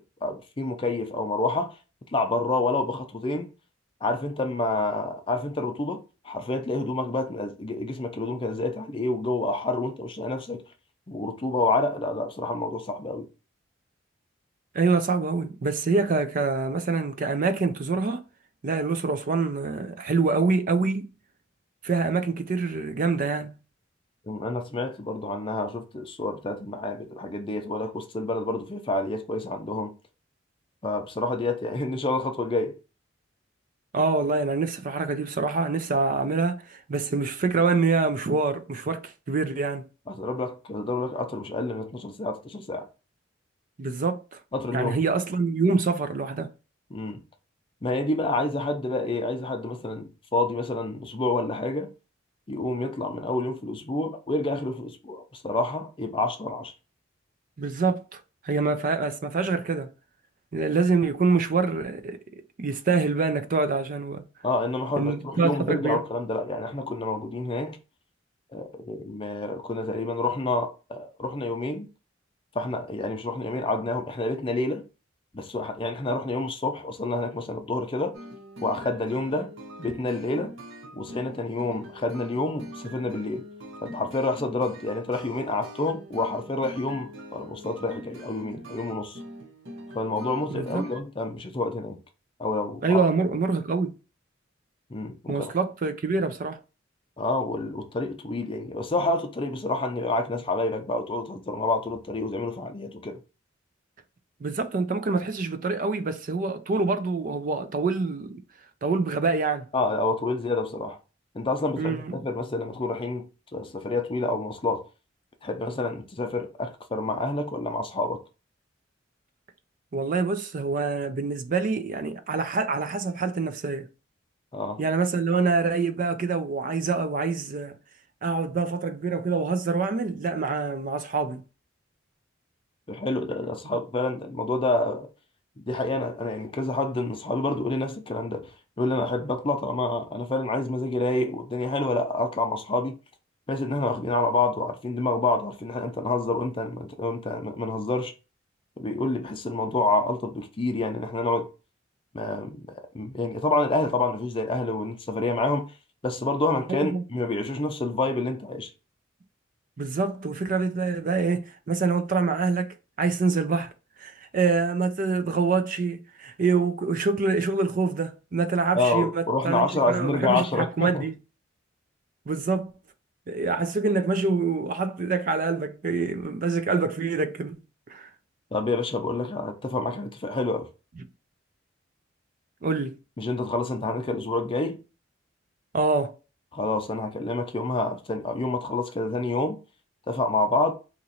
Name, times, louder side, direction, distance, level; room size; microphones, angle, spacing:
voice 1, 0.2-1.7 2.1-3.5 4.0-10.6 11.1-13.3 24.3-29.9 30.8-32.8 40.1-42.9 44.5-45.0 46.9-47.2 47.8-51.9 52.5-56.7 64.4-67.8 68.5-71.9 72.5-74.8 75.3-78.1 78.6-79.5 79.8-80.5 80.9-83.4 83.8-89.2 89.9-92.0 92.4-93.1 94.9-95.5 97.2-103.2 109.7-111.0 111.3-114.8 115.4-118.2 124.5-124.8 132.9-135.1 135.6-143.0 143.5-148.1 148.8-151.5 152.1-155.7 156.0-158.7 168.7-171.0 178.5-180.7 183.2-184.8 186.5-189.6 190.1-190.7, left 2 dB, 25° left, 0.5 m, -28 dB
voice 2, 14.7-18.2 18.6-21.1 21.8-23.6 33.9-39.8 43.8-44.4 44.7-46.5 57.6-59.9 60.5-64.2 65.0-66.0 90.5-90.8 92.8-93.9 95.3-96.6 104.4-108.4 108.8-109.7 111.8-112.2 119.9-123.9 124.8-127.8 128.2-131.4 156.7-157.0 159.8-163.7 164.0-171.1 172.3-172.7 173.3-177.6 177.9-178.1 182.6-182.9 185.7-186.1, right 4 dB, 45° right, 0.4 m, -26 dB
sound 1, 78.1-91.0, equal, 75° right, 0.8 m, -43 dB
2.9 x 2.5 x 4.1 m
head